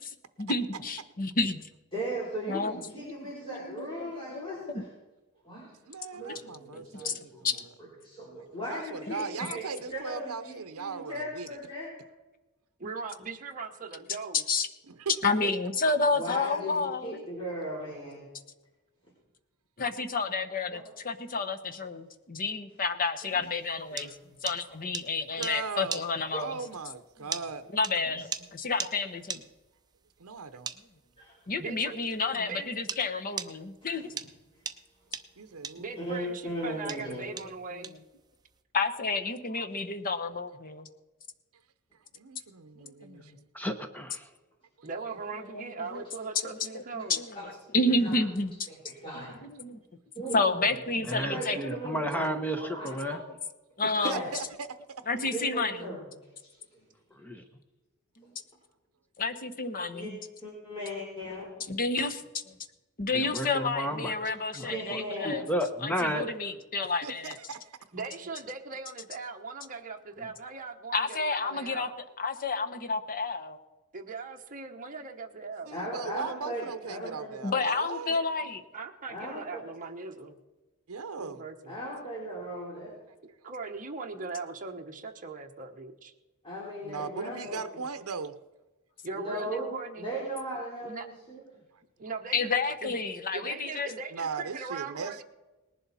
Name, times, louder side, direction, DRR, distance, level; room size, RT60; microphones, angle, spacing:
voice 1, 0.4-1.6 2.5-3.1 3.5-4.8 6.3-6.4 6.7-7.6 14.3-14.7 15.2-17.2 19.8-24.1 24.4-26.6 27.7-29.4 31.5-34.1 38.7-40.9 42.8-43.4 45.5-46.0 46.4-47.4 47.7-48.5 49.4-49.8 50.3-51.6 53.8-54.2 55.1-56.0 59.2-60.2 61.7-62.2 63.0-65.4 65.8-67.3 70.9-71.9 72.2-73.6 77.4-78.6 92.3-93.9, left 3 dB, 40° left, 8 dB, 1.0 m, -30 dB
voice 2, 1.9-4.9 5.4-5.7 6.1-12.0 16.1-18.3 20.7-20.8 23.2-23.4 23.9-24.1 26.3-26.4 27.9-28.2 31.2-31.4 33.8-34.3 36.0-37.3 47.4-47.5 48.0-48.2 48.7-49.4 50.2-50.5 51.0-52.3 52.6-53.2 54.0-54.3 55.3-56.1 56.4-56.8 59.9-60.1 60.4-61.5 63.9-64.0 64.6-65.4 75.7-77.6 79.0-79.6 81.7-82.9 86.4-87.6 89.1-91.4, right 1 dB, 25° left, -5 dB, 4.0 m, -38 dB
voice 3, 5.9-7.2 7.5-7.6 8.7-11.5 14.9-15.5 25.4-26.0 26.4-27.7 30.2-30.7 35.4-35.9 42.1-43.4 44.8-44.9 54.0-54.7 67.0-67.8 75.7-78.2 80.9-81.4 86.8-88.4 91.7-91.8 94.1-95.2, right 5 dB, 70° right, 9 dB, 0.7 m, -38 dB
voice 4, 12.8-14.4 31.6-32.0 32.4-32.7 35.8-37.9 44.8-47.2 67.9-71.9 73.9-75.7 78.1-78.3 78.7-80.4 81.2-81.8 83.4-86.1 87.7-87.8 89.0-90.1 90.8-91.1 91.5-91.6 92.0-92.9 93.3-95.2, right 4 dB, 35° right, 2 dB, 1.1 m, -40 dB
sound 1, 23.4-33.0 33.4-38.6, right 6 dB, 20° right, 0.6 m, -38 dB
voice 5, 43.5-44.3 51.0-53.2 57.1-57.4 63.1-64.1 64.5-66.3, equal, 10° left, 7 dB, 0.9 m, -32 dB
19.0 x 11.0 x 4.2 m, 1.1 s
head